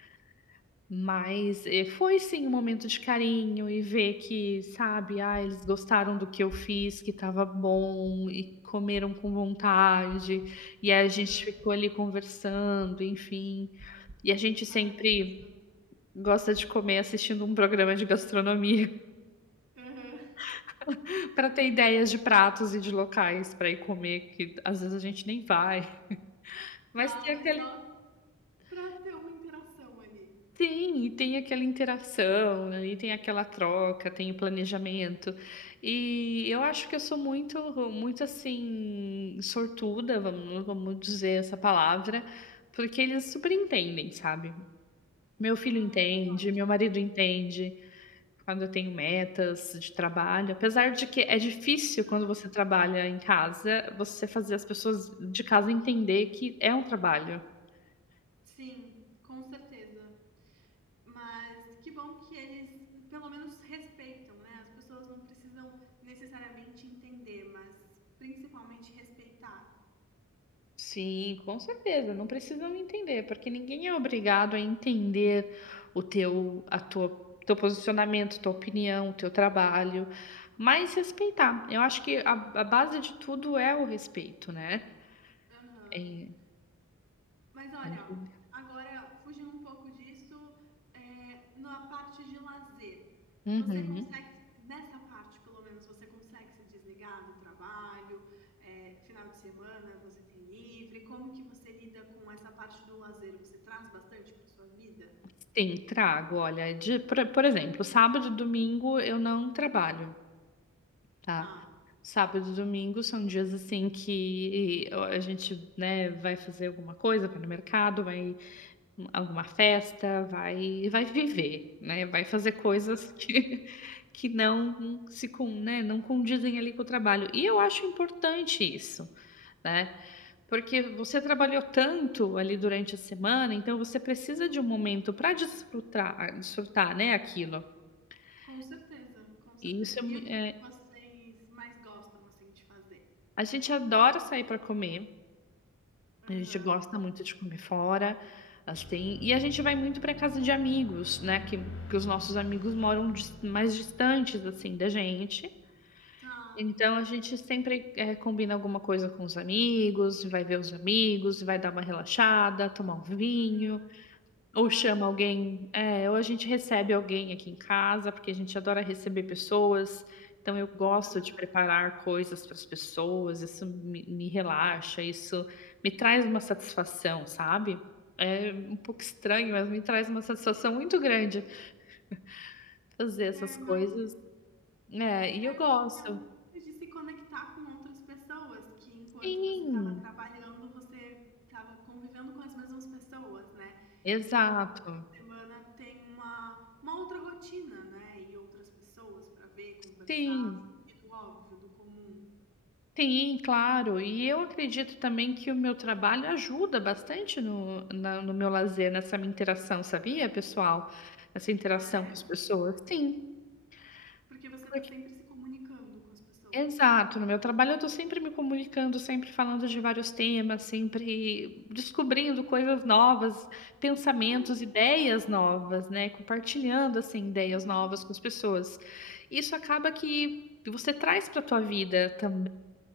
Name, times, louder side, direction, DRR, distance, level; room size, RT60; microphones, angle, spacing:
voice 1, 0.9-15.3 16.1-18.9 20.4-26.2 26.4-27.6 30.6-44.6 45.4-48.1 48.5-57.4 70.8-77.1 77.5-84.8 85.9-86.3 87.8-88.0 93.5-94.0 105.6-110.1 111.3-111.5 112.0-118.7 119.0-123.0 123.3-137.6 138.4-138.5 139.6-140.5 143.4-145.1 146.3-155.4 156.6-163.8 164.5-177.8 178.2-182.7 183.0-183.4 183.7-184.1 184.9-186.2 189.2-190.0 194.0-195.0 200.1-200.6 203.0-213.2 213.8-214.1 214.7-214.8 216.5-230.3 230.6-232.5, left 4 dB, 35° left, 14 dB, 0.5 m, -29 dB
sound 1, 5.3-5.7 6.5-6.9 7.7-8.1 8.9-9.3 10.1-10.5 11.3-11.7 12.5-12.9 13.8-14.2 15.1-15.5 16.3-16.7, right 2 dB, 60° right, 0.6 m, -46 dB
voice 2, 11.0-11.6 14.7-15.5 19.8-20.4 21.2-21.4 26.9-27.8 28.7-30.3 45.7-46.4 46.7-46.9 52.1-52.3 58.4-59.0 59.2-60.7 61.1-67.8 68.2-69.7 85.5-86.0 87.5-88.2 88.5-90.7 90.9-93.0 93.5-105.1 111.4-111.7 122.7-123.1 138.4-143.0 146.2-146.7 156.2-156.7 163.3-163.9 164.6-164.9 165.4-165.5 171.0-171.5 179.3-179.7 183.3-184.1 185.4-185.6 186.0-186.2 186.5-191.2 191.5-194.7 195.1-200.6 201.0-202.2 211.7-212.3 214.3-216.7 224.2-225.3 227.4-227.9, right 2 dB, 85° right, 2 dB, 2.3 m, -48 dB
sound 2, 148.7-155.4, left 1 dB, 75° left, 3.0 m, -45 dB
13.0 x 10.5 x 7.8 m, 1.3 s
head